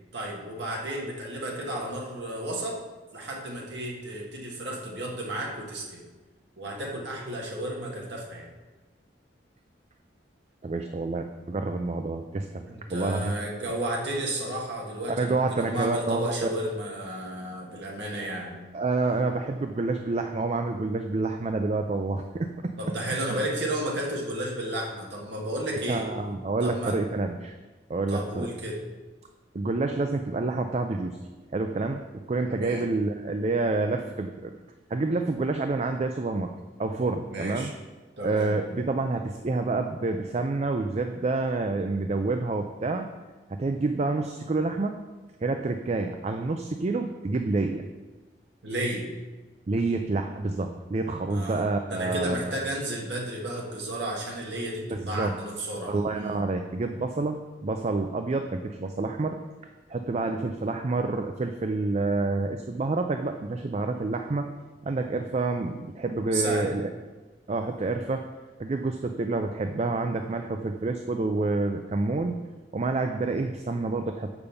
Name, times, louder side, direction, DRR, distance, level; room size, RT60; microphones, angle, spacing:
voice 1, 0.1-2.8 3.1-6.1 6.6-8.5 12.7-18.6 22.8-26.1 26.6-27.0 28.1-28.8 32.5-32.8 37.2-37.7 38.2-38.5 48.6-49.1 51.3-56.5 63.9-64.1 66.3-66.7, right 1 dB, 75° right, -2 dB, 1.5 m, -33 dB
voice 2, 10.6-12.6 12.9-13.3 15.1-16.6 18.7-22.7 23.3-23.4 25.9-27.5 27.9-28.5 29.5-31.2 31.5-32.0 32.3-34.5 34.9-36.5 36.8-37.7 38.2-43.1 43.5-45.0 45.4-47.8 49.7-52.6 54.9-55.4 55.9-59.4 59.9-64.5 64.8-66.9 67.5-68.3 68.6-72.4 72.7-74.3, right 3 dB, 35° right, 6 dB, 0.4 m, -28 dB
6.9 x 5.2 x 6.9 m, 1.2 s
head